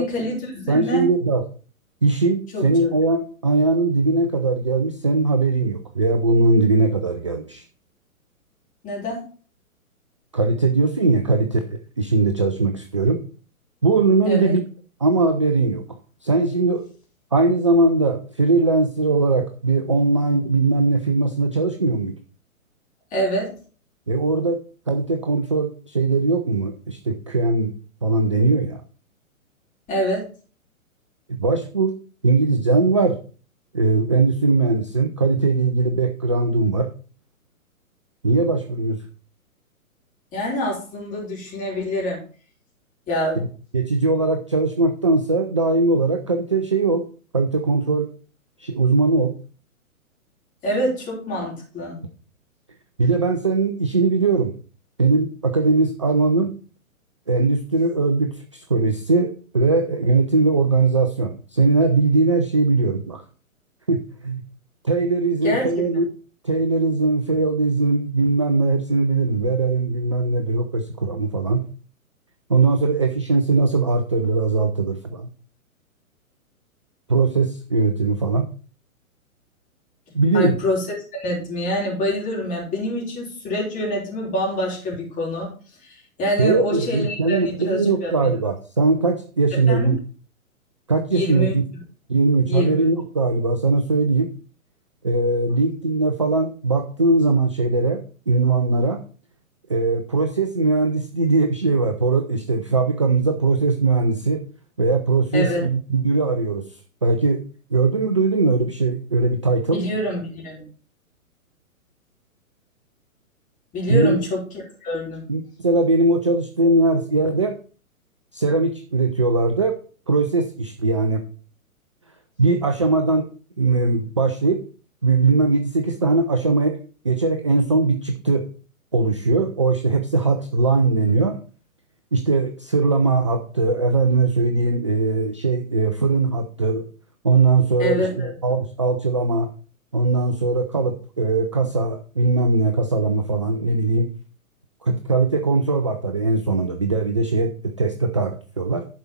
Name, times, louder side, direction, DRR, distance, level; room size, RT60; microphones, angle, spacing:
voice 1, 0.0-1.1 2.5-2.9 8.8-9.2 14.3-14.6 23.1-23.5 29.9-30.2 40.3-42.2 43.1-43.4 50.6-52.0 65.4-66.0 80.3-80.9 81.1-85.5 85.8-88.3 89.5-90.0 91.1-91.6 92.5-92.9 105.3-105.6 109.7-110.6 113.7-114.4 114.8-115.2 137.8-138.3, left 1 dB, 20° left, -3 dB, 3.5 m, -26 dB
voice 2, 0.7-1.4 2.0-7.6 10.3-13.2 13.8-14.6 15.0-15.9 16.2-16.9 17.3-22.1 24.1-24.6 24.9-27.7 28.0-28.8 31.3-32.0 32.2-33.2 33.7-36.9 38.2-39.0 43.4-43.5 43.7-47.0 47.3-48.1 48.6-49.3 53.0-54.5 55.0-56.5 57.3-63.2 63.9-64.4 64.8-66.1 66.4-71.7 72.5-75.3 77.1-78.5 80.1-80.6 86.4-90.0 90.9-91.6 92.1-94.3 95.0-99.0 99.7-104.4 104.8-107.4 107.7-109.8 113.9-114.2 115.3-117.6 118.3-119.8 120.1-121.2 122.4-123.3 123.6-124.6 125.0-126.8 127.0-128.5 128.9-131.4 132.1-136.9 137.2-139.5 139.9-144.1 144.8-148.8, right 3 dB, 25° right, 6 dB, 0.3 m, -20 dB
11.0 x 5.0 x 4.3 m, 0.39 s
figure-of-eight pair, 125°, 43 cm